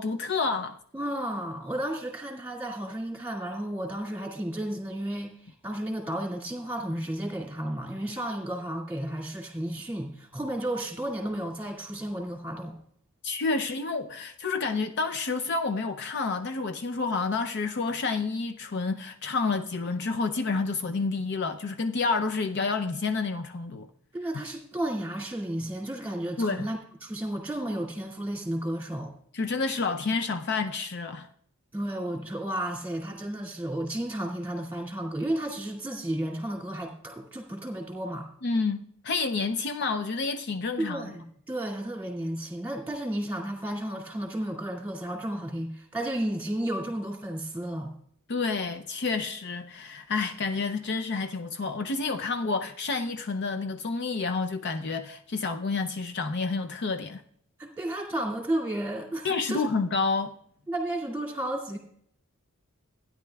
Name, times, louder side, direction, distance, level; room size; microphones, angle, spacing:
voice 1, 0.0-0.8 13.2-23.9 26.4-26.7 29.3-31.3 38.4-41.1 48.3-57.2 59.2-60.4, left 4 dB, 50° left, 0.5 m, -29 dB
voice 2, 0.9-12.8 24.1-29.1 31.7-38.3 40.8-47.9 57.6-59.6 60.7-61.8, right 1 dB, 10° right, 2.2 m, -33 dB
16.0 x 10.0 x 2.3 m
head